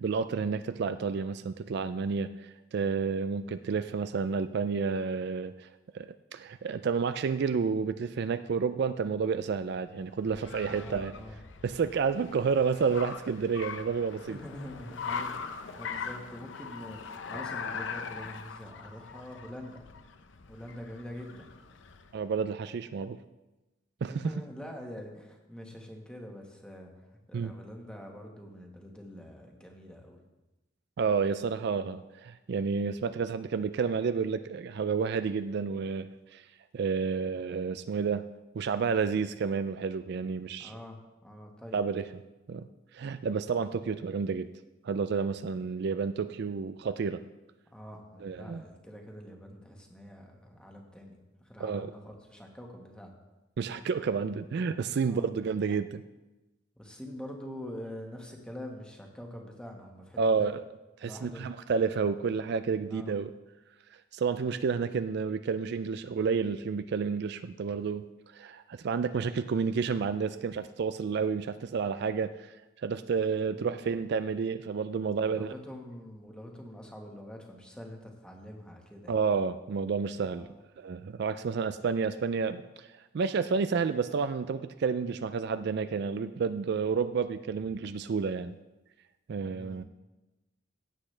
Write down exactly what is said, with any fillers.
بالقطر هناك تطلع ايطاليا مثلا، تطلع المانيا، ت... ممكن تلف مثلا المانيا. آه، آه، انت لو معاك شنجل وبتلف هناك في اوروبا، انت الموضوع بيبقى سهل عادي يعني، خد لفه في اي حته عادي. بس قاعد في القاهره مثلا رايح اسكندريه، الموضوع بيبقى بسيط. بالظبط. ممكن عاصم الجزائر اللي مش اروحها هولندا. هولندا جميلة جدا. آه، بلد الحشيش معروف. لا يعني مش عشان كده بس، آه، آه، مم. هولندا برضو من البلاد الجميلة أوي. اه يا صراحة، يعني سمعت كذا حد كان بيتكلم عليه، بيقول لك هواها هادي جدا، و آه، اسمه ايه ده، وشعبها لذيذ كمان وحلو، يعني مش اه اه شعب طيب. رخم. آه. لا بس طبعا طوكيو تبقى جامدة جدا. هل لو طلع مثلا اليابان، طوكيو خطيرة. اه اه. لا كده كده اليابان تحس ان هي عالم تاني غير آه، عالمنا خالص، مش على الكوكب بتاعنا. مش على الكوكب عندنا. الصين اه برضو جامدة جدا. والصين برضو آه، نفس الكلام، مش على الكوكب بتاعنا، هم في حتة تانية اه تحس ان كل حاجة لوحدهم. مختلفة وكل حاجة كده جديدة، اه و... بس طبعا في مشكلة هناك ان ما بيتكلموش انجلش، او قليل اللي فيهم بيتكلم انجلش، فانت برضو هتبقى عندك مشاكل كوميونيكيشن مع الناس كده، مش عارف تتواصل قوي، مش عارف تسأل على حاجة، مش عارف ت- تروح فين تعمل ايه، فبرضو الموضوع يبقى رخم. ولغتهم ولغتهم من أصعب اللغات، فمش سهل إن أنت تتعلمها كده يعني. اه الموضوع مش سهل. اه آه، عكس مثلا اسبانيا. اسبانيا ماشي، اسباني سهل، بس طبعا انت ممكن تتكلم انجلش مع كذا حد هناك، يعني اغلبية بلاد اوروبا بيتكلموا انجلش بسهولة يعني. آه، مم.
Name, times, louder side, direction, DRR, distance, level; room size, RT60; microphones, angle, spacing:
voice 1, 0.0-5.7 5.9-11.1 11.6-14.4 22.1-23.2 24.0-24.1 27.3-27.5 31.0-36.4 36.7-38.2 38.5-40.7 41.7-42.0 42.5-42.7 42.9-44.5 44.8-47.2 48.2-48.6 51.6-51.9 53.6-56.0 60.2-60.6 61.0-63.3 64.1-68.0 68.3-72.6 72.8-75.5 79.1-80.5 80.8-82.9 83.1-88.5 89.3-89.8, right 5 dB, 55° right, 11 dB, 0.3 m, -30 dB
Car, 9.3-22.2, left 5 dB, 65° left, 0.6 m, -41 dB
voice 2, 10.7-11.4 14.2-19.9 20.5-21.5 24.1-30.2 40.6-41.8 47.7-53.1 55.0-55.3 56.7-60.5 61.0-61.5 62.9-63.2 73.5-73.8 75.3-79.1 80.3-80.6 89.5-89.8, left 1 dB, 5° left, 1 dB, 1.4 m, -45 dB
15.5 x 8.4 x 3.3 m, 1.1 s
head